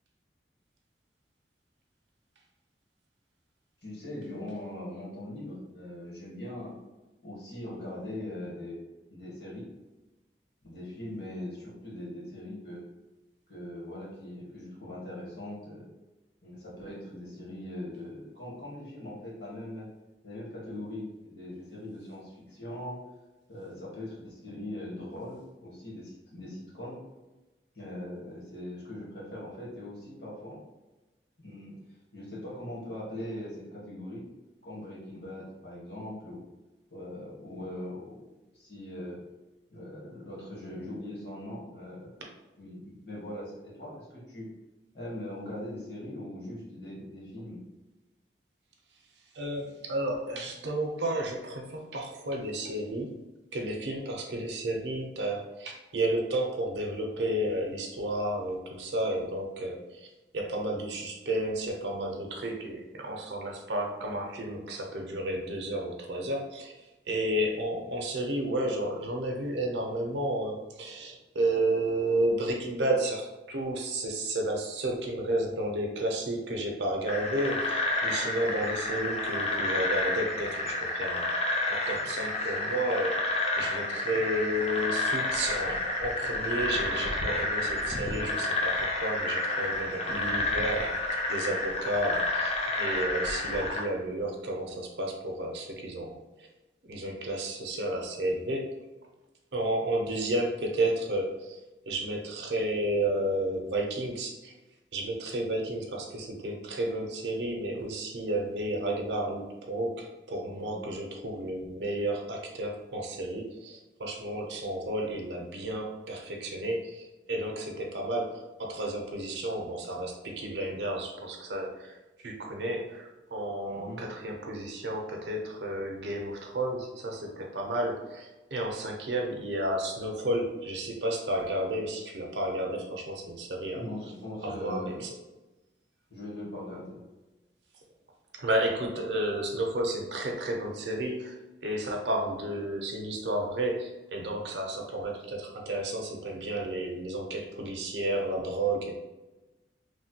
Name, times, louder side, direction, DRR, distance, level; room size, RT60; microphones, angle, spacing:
voice 1, 3.8-6.7 7.2-8.8 9.1-9.6 10.6-12.8 13.5-15.8 16.4-19.9 20.2-23.0 23.5-27.0 27.7-30.6 31.4-31.8 32.1-34.3 34.6-36.4 36.9-38.3 38.5-39.2 39.7-42.2 42.6-44.5 44.9-47.6 110.5-110.9 123.7-124.0 133.7-135.0 136.1-137.0, left 1 dB, 65° left, -5 dB, 1.2 m, -41 dB
voice 2, 49.3-53.1 53.5-60.1 60.3-66.7 67.1-81.3 81.7-92.5 92.8-96.5 96.9-98.8 99.5-101.6 101.9-104.5 104.9-122.0 122.2-133.8 134.4-135.1 138.3-141.4 141.6-149.0, right 1 dB, 80° right, 1 dB, 0.5 m, -32 dB
Mauritius Frog Symphony, 77.1-93.8, left 2 dB, 35° left, 0.4 m, -30 dB
3.1 x 2.1 x 2.7 m, 1.1 s
head